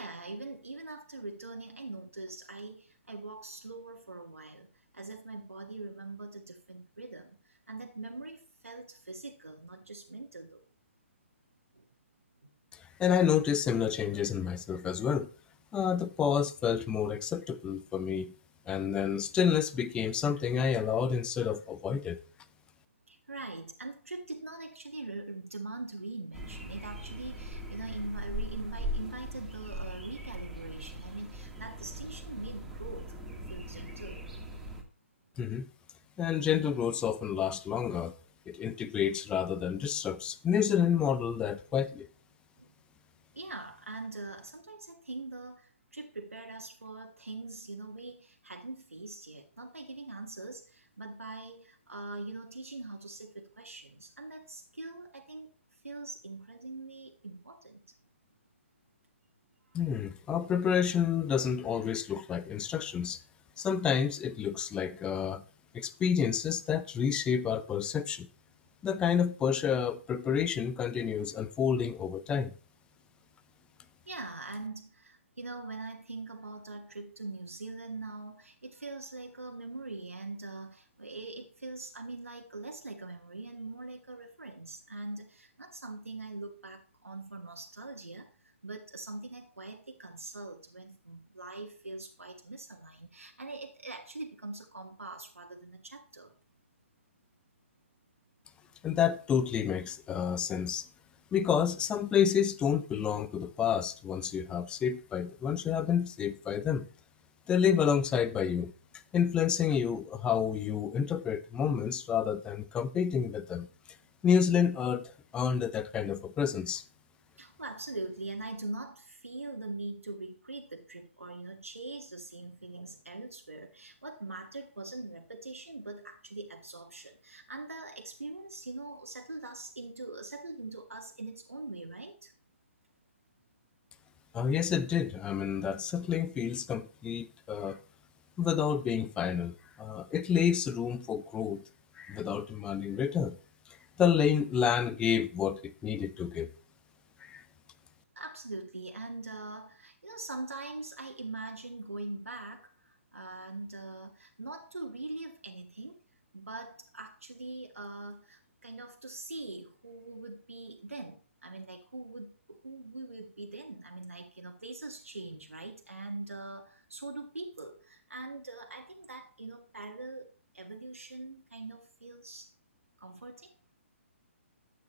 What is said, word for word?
Yeah, even even after returning, I noticed I I walked slower for a while, as if my body remembered a different rhythm, and that memory felt physical, not just mental though. And I noticed similar changes in myself as well. Uh, the pause felt more acceptable for me, and then stillness became something I allowed instead of avoided. Right, and the trip did not actually re- demand reinvention. It actually, you know, invi- re-invite, invited the uh, recalibration. I mean, that distinction made growth feel gentle. Mhm. And gentle growths often last longer. It integrates rather than disrupts. New Zealand model that quietly. Yeah, and uh, sometimes I think the trip prepared us for things you know we hadn't faced yet, not by giving answers, but by uh, you know teaching how to sit with questions, and that skill I think feels increasingly important. Hmm. Our preparation doesn't always look like instructions. Sometimes it looks like uh, experiences that reshape our perception. The kind of pers- uh, preparation continues unfolding over time. Yeah, and you know, when I think about our trip to New Zealand now, it feels like a memory, and uh, it, it feels, I mean, like less like a memory and more like a reference, and not something I look back on for nostalgia, but something I quietly consult when life feels quite misaligned, and it, it actually becomes a compass rather than a chapter. And that totally makes uh, sense. Because some places don't belong to the past once you have shaped by once you have been shaped by them. They live alongside by you, influencing you how you interpret moments rather than competing with them. New Zealand Earth earned that kind of a presence. Oh, absolutely, and I do not feel the need to recreate the trip or you know chase the same feelings elsewhere. What mattered wasn't repetition, but actually absorption, and the experience, you know, settled us into settled into us in its own way, right? Uh, yes, it did. I mean, that settling feels complete uh, without being final. Uh, it leaves room for growth without demanding return. The lane, land gave what it needed to give. Absolutely, and uh, you know, sometimes I imagine going back and uh, not to relive anything, but actually uh, kind of to see who would be then. I mean, like who would who we would be then. I mean, like you know, places change, right? And uh, so do people. And uh, I think that you know, parallel evolution kind of feels comforting.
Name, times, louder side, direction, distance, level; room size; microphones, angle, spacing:
voice 1, 0.0-10.6 11.8-11.9 23.1-33.1 33.5-34.2 42.6-42.7 43.3-55.5 55.8-57.8 59.7-59.8 74.1-96.4 117.4-132.3 148.2-156.0 156.3-170.3 170.5-172.5 173.0-173.5, right 2 dB, 85° right, 1.7 m, -42 dB
voice 2, 12.7-15.3 15.7-18.3 18.7-22.2 35.4-35.7 36.2-38.2 38.5-42.1 59.7-63.2 63.6-65.4 65.7-68.3 68.8-72.5 98.8-100.9 101.3-106.9 107.5-108.7 109.1-113.7 114.2-116.8 134.3-137.8 138.4-141.6 141.9-143.4 144.0-146.5 147.2-147.5, left 8 dB, 15° left, 0.7 m, -29 dB
sound 1, 26.3-34.8, equal, 5° right, 2.7 m, -40 dB
13.0 x 9.1 x 3.0 m
figure-of-eight pair, 130°, 7 cm